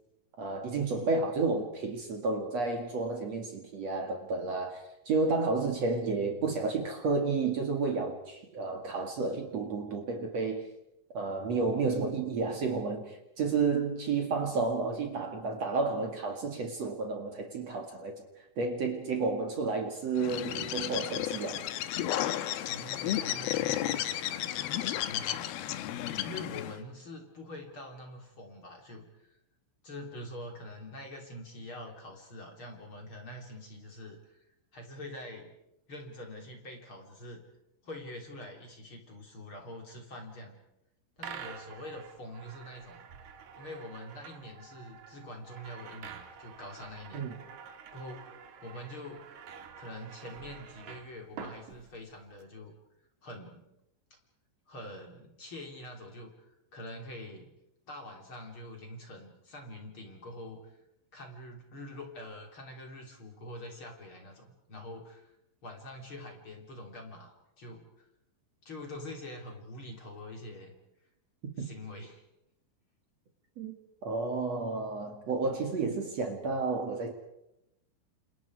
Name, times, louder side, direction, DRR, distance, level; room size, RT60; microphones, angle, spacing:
voice 1, 0.4-10.7 11.1-18.2 18.6-21.6 47.1-47.4 71.6-71.7 73.6-77.1, right 3 dB, 50° right, 3 dB, 2.2 m, -31 dB
Bird, 20.2-26.8, left 12 dB, 85° left, 2.1 m, -33 dB
voice 2, 22.6-24.0 24.8-25.5 26.2-29.3 29.8-34.4 34.7-35.5 35.9-37.4 37.8-40.6 41.2-43.0 43.6-47.2 47.9-49.3 49.8-52.7 53.2-53.7 54.7-57.5 57.9-60.7 61.1-65.3 65.6-68.1 68.6-70.7 71.6-72.2, left 1 dB, 30° left, 2 dB, 3.3 m, -45 dB
sound 1, 41.2-52.4, right 7 dB, 85° right, 1.6 m, -48 dB
29.0 x 28.0 x 4.8 m, 0.84 s
omnidirectional pair, 5.9 m